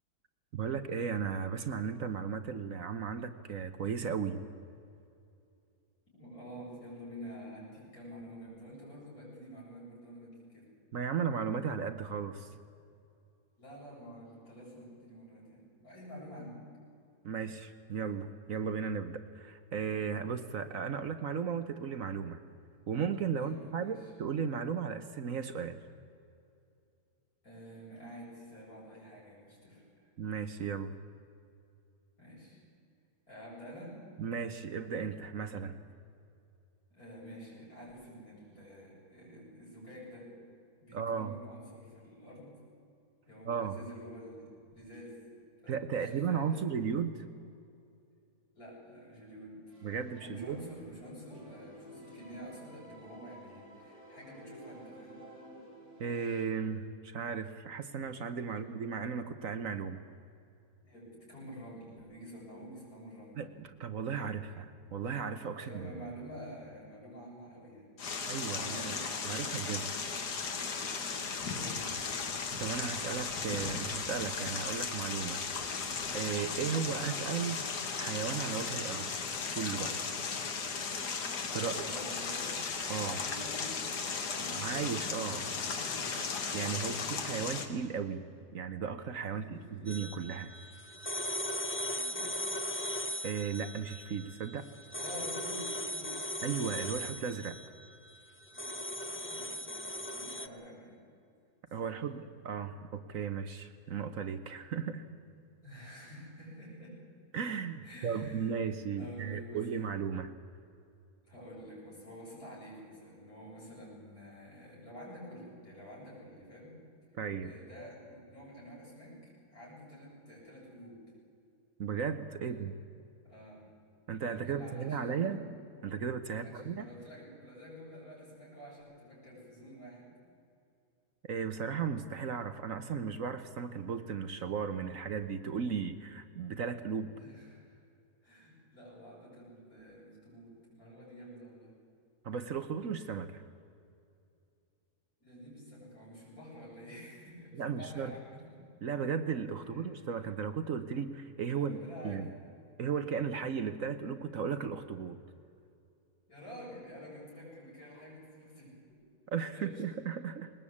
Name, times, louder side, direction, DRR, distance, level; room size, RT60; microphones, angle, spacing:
voice 1, 0.5-4.4 10.9-12.5 17.2-22.4 22.9-25.8 30.2-31.0 34.2-35.8 40.9-41.3 43.4-43.7 45.7-47.2 49.8-50.6 56.0-60.0 63.4-65.9 68.3-69.0 69.2-69.9 72.6-75.4 76.1-77.6 78.0-79.3 79.5-80.0 81.5-81.8 82.9-83.2 84.6-85.5 86.5-90.5 93.2-94.7 96.4-97.6 101.7-105.0 107.3-110.3 117.1-117.5 121.8-122.7 124.1-125.4 125.8-126.9 131.2-137.1 142.2-143.4 147.6-148.1 148.8-151.8 152.0-152.3 152.8-155.2 159.3-160.5, right 6 dB, 60° right, 10 dB, 1.2 m, -35 dB
voice 2, 6.1-10.7 13.6-16.6 23.4-24.1 27.4-30.1 32.2-32.6 33.3-34.0 36.9-40.4 40.8-42.5 43.3-45.2 45.6-46.6 48.5-49.7 50.2-55.3 58.5-58.7 60.8-63.4 64.2-64.5 65.6-69.0 71.4-72.1 81.6-82.6 83.0-83.8 84.3-84.9 86.7-87.5 89.3-89.9 91.8-92.4 94.9-96.3 98.5-101.0 101.8-102.2 105.6-107.0 107.8-108.7 109.0-110.0 111.2-116.8 117.4-121.0 122.4-122.7 123.2-123.7 124.4-125.4 126.3-130.1 137.1-137.8 138.2-141.7 145.2-148.6 149.7-150.0 151.5-152.4 156.3-159.0 159.5-159.8, equal, 65° left, -5 dB, 8.4 m, -49 dB
sound 1, 49.7-51.0 51.3-56.4, equal, 20° right, 4.3 m, -53 dB
sound 2, 68.0-87.7, left 5 dB, 85° left, 2.1 m, -36 dB
sound 3, 89.9-100.5, left 1 dB, 15° left, 0.4 m, -39 dB
20.5 x 20.0 x 8.5 m, 2.5 s
omnidirectional pair, 1.7 m